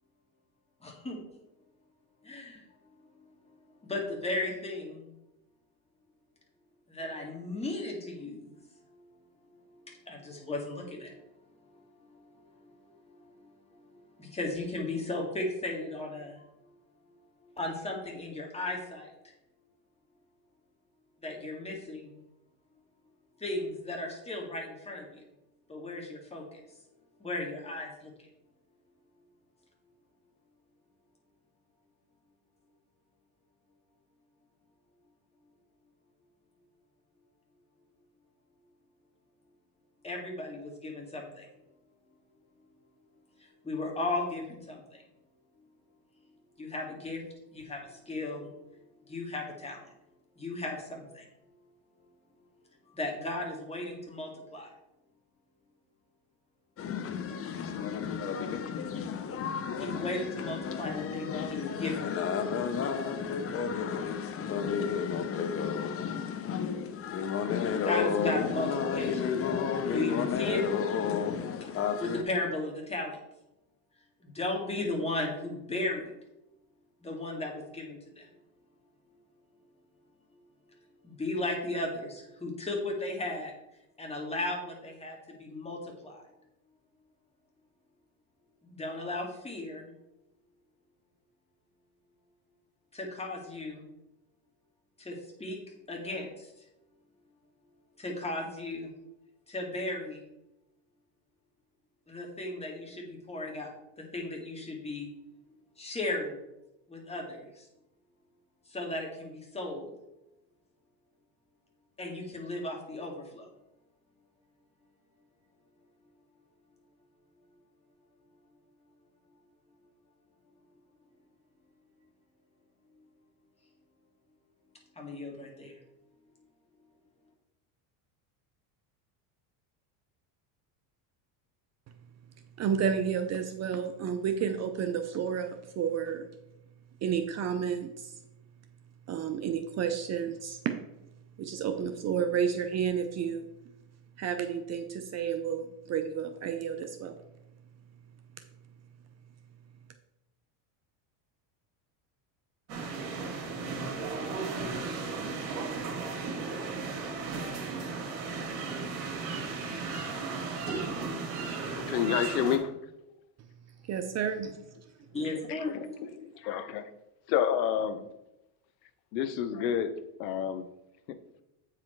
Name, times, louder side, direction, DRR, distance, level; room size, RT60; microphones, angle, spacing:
voice 1, 0.8-1.2 2.2-2.6 3.8-5.1 6.9-9.3 9.8-11.2 11.6-13.6 13.9-16.5 17.1-17.2 17.5-19.1 21.2-22.2 23.4-25.3 25.7-26.6 27.2-28.1 40.0-41.5 43.4-45.0 46.6-47.2 47.5-48.5 49.1-49.9 50.4-51.3 52.9-54.7 59.5-62.3 67.5-70.6 71.7-73.2 74.2-76.1 77.0-78.3 81.0-83.5 84.0-86.2 88.6-89.9 92.9-93.8 95.0-95.6 95.9-96.5 98.0-98.9 99.5-100.2 102.1-103.7 104.0-105.1 105.8-106.4 106.9-107.7 108.7-109.9 112.0-113.5 125.0-125.8 165.1-165.8, left 2 dB, 10° left, 0 dB, 2.0 m, -36 dB
sound 1, 56.8-72.2, left 7 dB, 30° left, 0.7 m, -32 dB
voice 2, 132.6-136.3 137.0-138.1 139.1-140.7 141.4-143.5 144.2-147.2 163.9-164.6, right 7 dB, 35° right, 8 dB, 0.6 m, -31 dB
sound 2, 152.7-162.6, right 4 dB, 80° right, 2.1 m, -35 dB
voice 3, 161.7-162.7 165.5-166.9 167.3-168.1 169.1-169.9 170.2-170.7 171.1-171.2, left 9 dB, 90° left, 11 dB, 0.8 m, -29 dB
8.4 x 4.9 x 4.5 m, 0.90 s
supercardioid pair, 120°, 49 cm